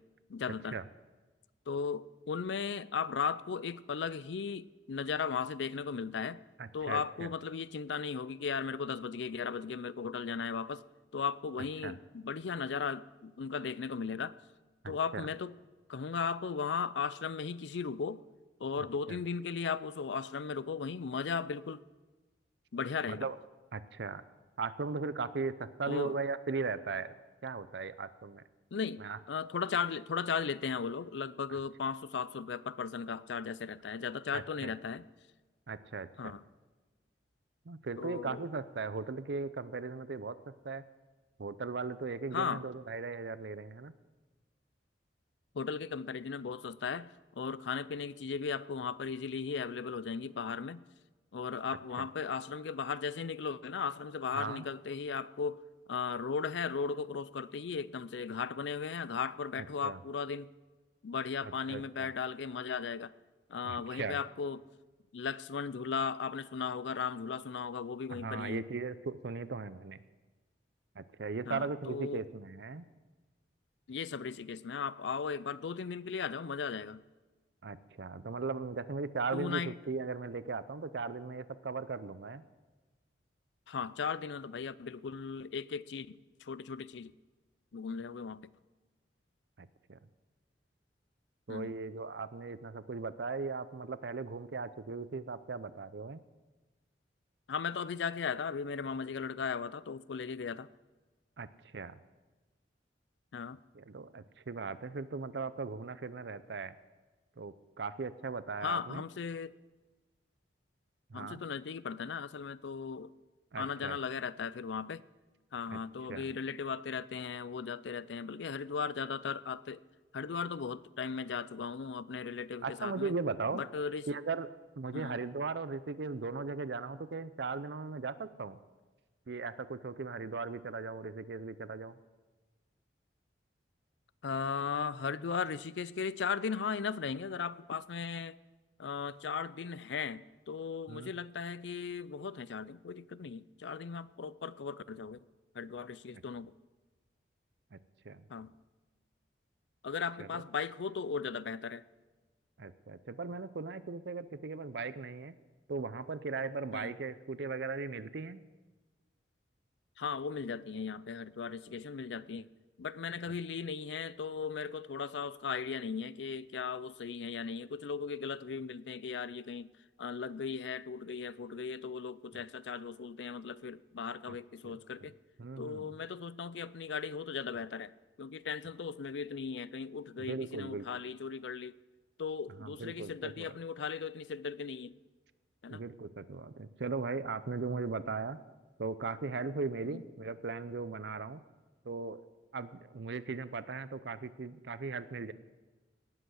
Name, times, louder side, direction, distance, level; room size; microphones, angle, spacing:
voice 1, 0.3-0.8 1.7-6.4 6.7-10.8 11.1-14.3 14.9-15.5 15.9-18.2 18.6-21.8 22.7-23.3 25.9-26.1 28.7-29.0 29.3-35.0 36.2-36.4 38.0-38.4 42.3-42.6 45.5-47.1 47.4-50.8 51.3-55.6 55.9-60.5 61.0-63.1 63.5-64.6 65.1-68.6 71.5-72.2 73.9-77.0 79.3-79.7 83.7-87.1 87.7-88.5 91.5-91.7 97.5-100.7 103.3-103.6 108.6-109.5 111.1-113.1 113.6-115.0 115.5-119.8 120.1-123.1 123.5-124.1 124.9-125.2 134.2-138.4 138.8-145.2 145.6-146.5 148.3-148.5 149.8-151.8 156.7-156.9 160.0-162.5 162.8-169.7 170.0-175.1 175.6-177.9 178.2-181.8 182.2-184.9 185.6-185.8 189.9-190.0, left 6 dB, 85° left, 0.4 m, -37 dB
voice 2, 6.6-7.3 11.8-11.9 14.8-15.3 18.8-19.2 23.1-23.4 23.7-24.2 24.6-27.1 27.4-28.4 29.0-29.2 34.3-34.7 35.7-36.3 37.7-40.3 40.6-40.8 41.4-43.9 52.0-52.1 54.3-54.6 59.6-60.0 61.4-62.1 63.6-64.2 68.1-70.0 70.9-72.9 77.6-82.4 89.6-90.0 91.5-96.2 101.4-101.5 101.7-102.0 103.7-106.7 107.4-109.0 111.1-111.4 113.5-114.0 115.7-115.8 116.1-116.3 122.6-123.6 124.1-128.6 129.3-132.0 140.9-141.1 146.1-146.2 147.7-147.8 148.0-148.2 150.2-150.4 152.6-155.3 155.7-158.4 163.3-163.4 172.3-172.4 174.3-174.4 174.6-174.8 175.4-175.9 180.2-180.9 182.6-183.6 185.7-188.4 188.8-191.4 191.8-192.2 192.5-195.3, right 4 dB, 75° right, 0.6 m, -38 dB
18.5 x 7.9 x 6.4 m
head